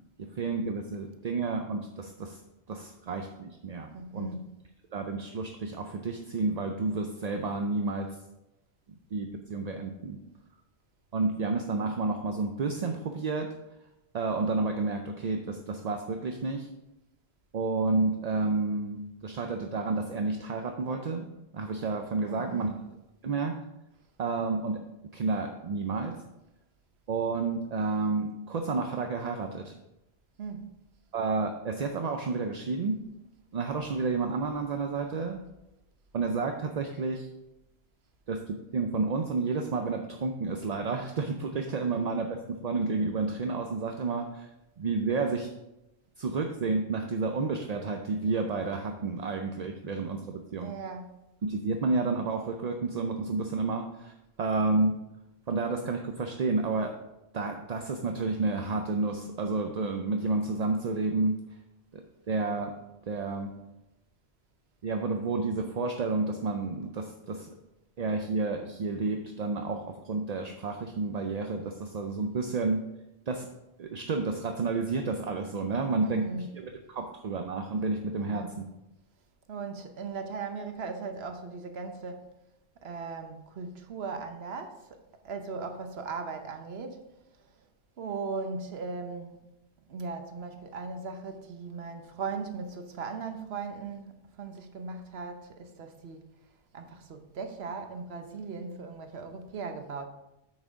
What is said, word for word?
Hier fehlen gewisse Dinge und das, das, das reicht nicht mehr. Und da den Schlussstrich auch für dich ziehen, weil du wirst selber niemals die Beziehung beenden. Und wir haben es danach mal noch mal so ein bisschen probiert äh, und dann aber gemerkt, okay, das, das war es wirklich nicht. Und ähm, das scheiterte daran, dass er nicht heiraten wollte. Da habe ich ja von gesagt, man hat gemerkt. Ähm, und Kinder niemals. Und ähm, kurz danach hat er geheiratet. Hm. Äh, er ist jetzt aber auch schon wieder geschieden. Und er hat auch schon wieder jemand anderen an seiner Seite. Und er sagt tatsächlich, dass die Beziehung von uns, und jedes Mal, wenn er betrunken ist, leider, dann bricht er immer meiner besten Freundin gegenüber in Tränen aus und sagt immer, wie sehr er sich zurücksehnt nach dieser Unbeschwertheit, die wir beide hatten eigentlich während unserer Beziehung. Ja. Und die sieht man ja dann aber auch rückwirkend so, so ein bisschen immer. Ähm, von daher, das kann ich gut verstehen. Aber da, das ist natürlich eine harte Nuss. Also mit jemandem zusammenzuleben, der, der ja, wo, wo diese Vorstellung, dass man, dass, dass er hier, hier lebt, dann auch aufgrund der sprachlichen Barriere, dass das also so ein bisschen, das stimmt, das rationalisiert das alles so, ne? Man denkt hier mit dem Kopf drüber nach und nicht mit dem Herzen. Und in Lateinamerika ist halt auch so diese ganze ähm, Kultur anders, also auch was so Arbeit angeht. Und ähm, ja, zum Beispiel eine Sache, die mein Freund mit so zwei anderen Freunden von sich gemacht hat, ist, dass die einfach so Dächer in Brasilien für irgendwelche Europäer gebaut haben.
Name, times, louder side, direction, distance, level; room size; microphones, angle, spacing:
voice 1, 0.2-2.4 2.7-3.9 4.1-4.3 4.9-8.1 9.1-10.2 11.1-13.5 14.1-16.7 17.5-21.3 21.5-22.7 23.2-23.5 24.2-24.8 25.1-26.2 27.1-29.7 31.1-33.0 33.5-35.4 36.1-37.3 38.3-42.4 42.6-44.5 44.8-45.5 46.2-50.7 51.4-54.9 55.5-56.9 57.3-61.4 61.9-62.7 63.1-63.5 64.8-67.5 68.0-72.8 73.3-73.5 73.8-76.2 76.5-78.6, right 3 dB, 50° right, 0.6 m, -30 dB
voice 2, 3.9-4.4 22.2-22.8 30.4-30.7 50.6-51.1 76.0-76.5 78.2-78.5 79.5-82.2 82.8-84.8 85.2-87.0 88.0-89.4 89.9-96.3 96.7-100.0, right 4 dB, 70° right, 1.1 m, -38 dB
8.8 x 6.3 x 3.6 m
omnidirectional pair, 1.1 m